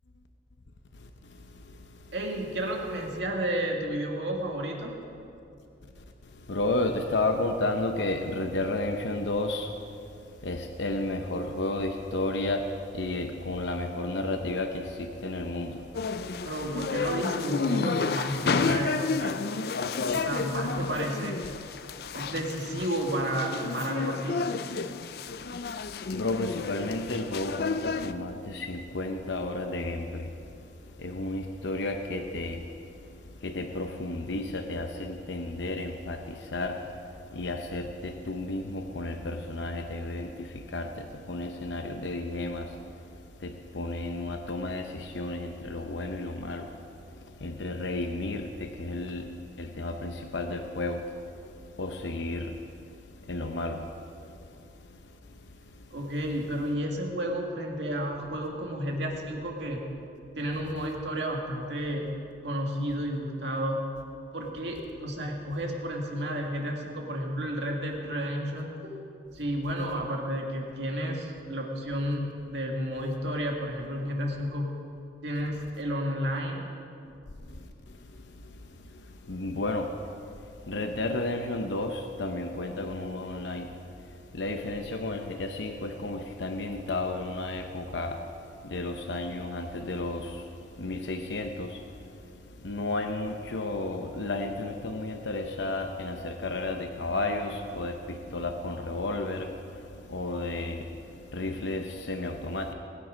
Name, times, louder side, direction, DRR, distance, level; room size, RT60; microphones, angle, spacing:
voice 1, 2.1-5.0 16.4-19.4 20.1-21.4 22.1-24.5 55.9-59.9 60.4-62.1 62.4-63.8 64.3-68.9 69.3-74.8 75.2-76.7, equal, 75° right, 0 dB, 2.0 m, -31 dB
voice 2, 6.5-9.7 10.4-12.7 12.9-15.8 26.1-30.3 31.0-32.6 33.4-36.2 36.5-36.8 37.3-42.7 43.4-46.7 47.4-49.3 49.6-51.0 51.8-52.5 53.3-53.8 79.3-79.9 80.7-83.7 84.3-88.2 88.7-90.4 90.8-91.8 92.6-99.5 100.1-100.9 101.3-102.7, left 2 dB, 80° left, 5 dB, 0.8 m, -32 dB
sound 1, 15.9-28.1, left 4 dB, 55° left, 0.4 m, -31 dB
20.5 x 9.1 x 5.1 m, 2.6 s
head